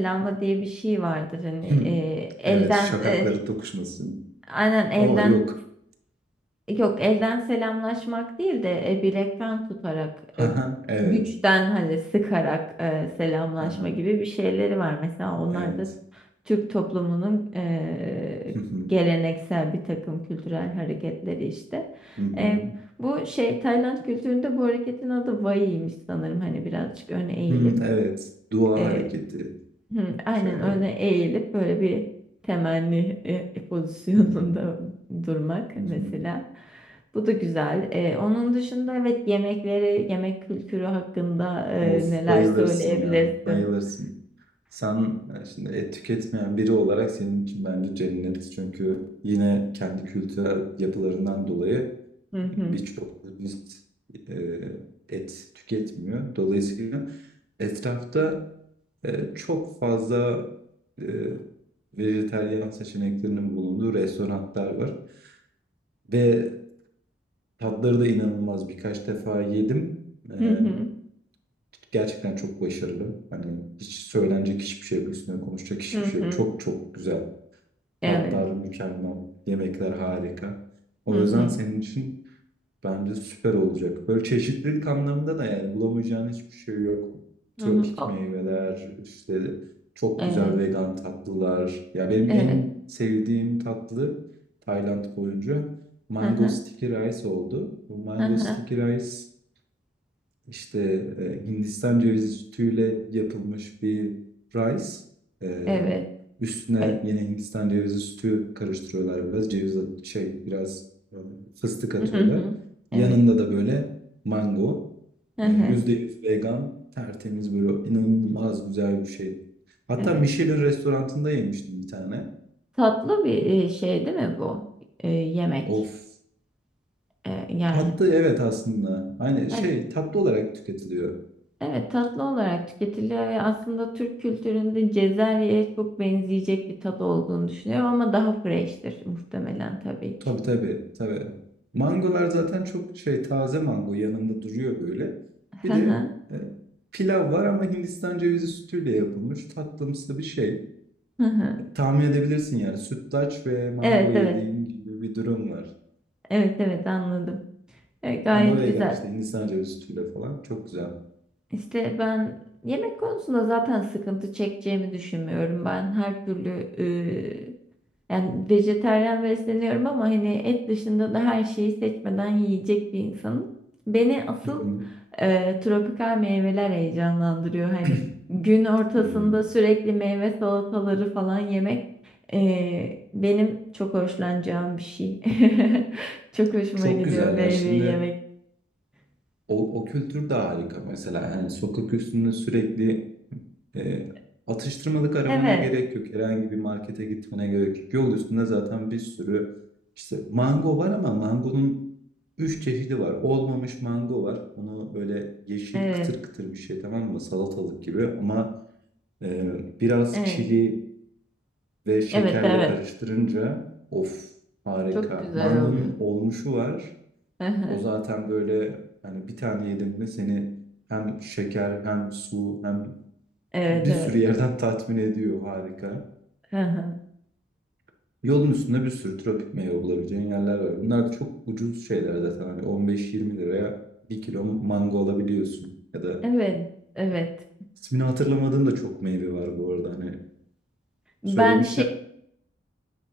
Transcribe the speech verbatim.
Lamba diye bir şey vardır hani Hı. e, Evet, elden e, şakakları tokuşmasın. aynen Ama elden yok. yok elden selamlaşmak değil de e, bilekten tutarak e, Haha, evet. güçten hani sıkarak e, selamlaşma Haha, gibi bir şeyleri var. Mesela onlar da evet. Türk toplumunun Hı e, hı, geleneksel bir takım kültürel hareketleri işte. hı hı, E, Bu şey Tayland kültüründe bu hareketin adı Vai'ymiş sanırım hani birazcık öne hı, eğilip evet. Dua e, hareketi. Hı, aynen Şöyle. öyle eğilip böyle bir temenni e, Hı hı, pozisyonunda durmak hı hı, mesela. Bu da güzel. E, onun dışında evet yemekleri, yemek kültürü hakkında e, Of, neler bayılırsın ya, söyleyebilirsin? bayılırsın. Sen e, şimdi et tüketmeyen biri olarak senin için bence cennet. Çünkü yine kendi kültürel yapılarından dolayı Hı hı. birçok turist e, et tüketmiyor. Dolayısıyla etrafta e, çok fazla e, vejetaryen seçeneklerinin bulunduğu restoranlar var. Ve tatları da inanılmaz. Birkaç defa yedim. Hı E, hı. Gerçekten çok başarılı. Hani hiç söylenecek hiçbir şey yok, üstüne konuşacak Hı hiçbir şey yok. hı. Çok çok güzel. Evet. Tatlar mükemmel, yemekler harika. Hı O yüzden hı. senin için bence süper olacak. Böyle çeşitlilik anlamında da yani bulamayacağın hiçbir şey yok. Hı hı. Tropik O- meyveler, işte çok güzel Evet. vegan tatlılar. Ya benim Evet. en sevdiğim tatlı Tayland boyunca Hı mango hı. sticky rice oldu. Bu Hı mango hı. sticky rice işte e, Hindistan cevizi sütüyle yapılmış bir rice. E, Evet. Üstüne Ay- yine Hindistan cevizi sütü karıştırıyorlar biraz. Ceviz şey biraz e, fıstık Hı atıyorlar. hı. Evet. Yanında da böyle mango. Hı E, hı. yüzde yüz vegan, tertemiz böyle inanılmaz güzel bir şey. Hatta Evet. Michelin restorantında yemiştim bir tane. Tatlı bir e, şey değil mi bu? E, yemek. Of. E, yani Tatlı evet aslında. Hani hani şey tatlı olarak tüketiliyor. evet tatlı olarak tüketiliyor ve aslında Türk kültüründe Cezerye'ye çok benzeyecek bir tadı olduğunu düşünüyorum ama daha fresh'tir muhtemelen tabii ki. Tabii tabii tabii. Mangolar zaten çok şey taze mango yanında duruyor böyle. Bir Hı de hı. e, pilav var ama Hindistan cevizi sütüyle yapılmış tatlımsı bir şey. Hı hı. Tahmin edebilirsin yani sütlaç ve mango Evet evet. yediğin gibi bir durum var. Evet evet anladım. Evet, Ama gayet vegan güzel. işte Hindistan cevizi sütüyle falan çok güzel. İşte ben yemek konusunda zaten sıkıntı çekeceğimi düşünmüyorum. Ben her türlü e, yani vejetaryen besleniyorum ama hani et dışında da her şeyi seçmeden yiyecek bir insanım. Beni Hı asıl hı. e, tropikal meyveler heyecanlandırıyor. Hani gün ortasında Hmm. sürekli meyve salataları falan yemek e, benim çok hoşlanacağım bir şey. Çok hoşuma Çok gidiyor güzel ya meyve şimdi yemek. o, o kültür de harika mesela yani sokak üstünde sürekli E, atıştırmalık aramana Evet. gerek yok. Herhangi bir markete gitmene gerek yok. Yol üstünde zaten bir sürü işte mango var ama mangonun üç çeşidi var. Olmamış mango var. Onu böyle yeşil Evet. kıtır kıtır bir şey tamam mı? Salatalık gibi ama e, biraz Evet. çili ve Evet şekerle evet. karıştırınca of Çok harika. güzel oluyor. Mangonun olmuşu var. Hı O hı. zaten böyle hani bir tane yedin mi seni hem şeker hem su hem Evet bir sürü evet. yerden tatmin ediyor. Harika. Hı hı. Yolun üstünde bir sürü tropik meyve bulabileceğin yerler var. Bunlar da çok ucuz şeyler zaten. Hani on beş yirmi liraya bir kilo mango alabiliyorsun. Ya da Evet. Evet. ismini hatırlamadığım da çok meyve var bu arada. Hani Ben şey söylemişler.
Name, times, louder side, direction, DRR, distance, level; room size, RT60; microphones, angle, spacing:
voice 1, 0.0-3.3 4.5-5.4 6.7-10.1 10.4-10.5 11.0-15.9 16.5-18.5 18.9-22.6 23.0-27.7 28.8-29.0 29.9-32.0 32.4-43.7 52.3-52.8 70.4-70.9 75.9-76.5 78.0-78.4 81.1-81.6 87.6-88.1 90.2-90.6 92.3-92.6 96.2-96.6 98.2-98.6 105.7-106.0 106.8-106.9 112.0-112.6 112.9-113.2 115.4-115.8 120.0-120.2 122.8-124.6 125.0-125.7 127.2-128.0 129.5-129.7 131.6-140.1 145.5-146.1 151.2-151.7 153.8-154.4 156.3-157.4 158.0-159.0 161.5-162.3 162.6-167.4 168.1-173.5 173.9-174.7 175.2-178.0 178.3-181.8 182.3-188.1 195.3-195.7 205.7-206.1 210.1-210.5 212.1-212.7 214.9-215.9 217.4-217.8 223.5-224.1 226.5-227.0 236.2-236.7 237.0-237.4 241.2-241.8, equal, 5° right, 2 dB, 0.5 m, -24 dB
voice 2, 1.7-2.0 2.4-4.2 5.0-5.5 10.4-11.2 13.6-14.0 15.5-15.8 18.5-18.9 22.2-22.7 27.5-28.2 28.5-29.5 30.4-30.8 34.2-34.4 35.8-36.2 41.8-44.1 44.7-51.9 52.4-53.5 54.3-54.8 55.1-57.1 57.6-58.5 59.0-60.5 61.0-61.4 61.9-65.0 66.1-66.6 67.6-70.0 70.2-70.7 71.9-77.3 78.1-80.6 81.1-82.1 82.8-87.1 87.6-89.6 90.0-92.7 93.0-94.2 94.7-95.7 96.1-99.2 100.5-104.2 104.5-105.0 105.4-105.9 106.4-110.8 111.1-111.4 111.6-112.4 112.9-113.9 114.2-114.8 115.4-119.4 119.9-122.3 123.4-123.5 125.7-125.9 127.7-131.2 140.3-141.4 141.7-145.2 145.6-146.0 146.3-146.5 146.9-150.6 151.8-155.7 158.3-160.9 174.6-174.8 177.8-178.1 179.0-179.4 186.8-188.0 189.5-193.0 193.3-193.4 193.7-194.1 194.5-199.5 200.0-201.8 202.4-208.5 209.2-210.8 211.9-214.3 214.7-216.9 217.7-220.5 220.9-222.9 223.7-226.0 228.2-233.8 234.1-236.2 237.9-240.2 241.4-241.8, right 1 dB, 50° right, 6 dB, 0.8 m, -26 dB
9.0 x 4.8 x 2.9 m, 0.68 s
head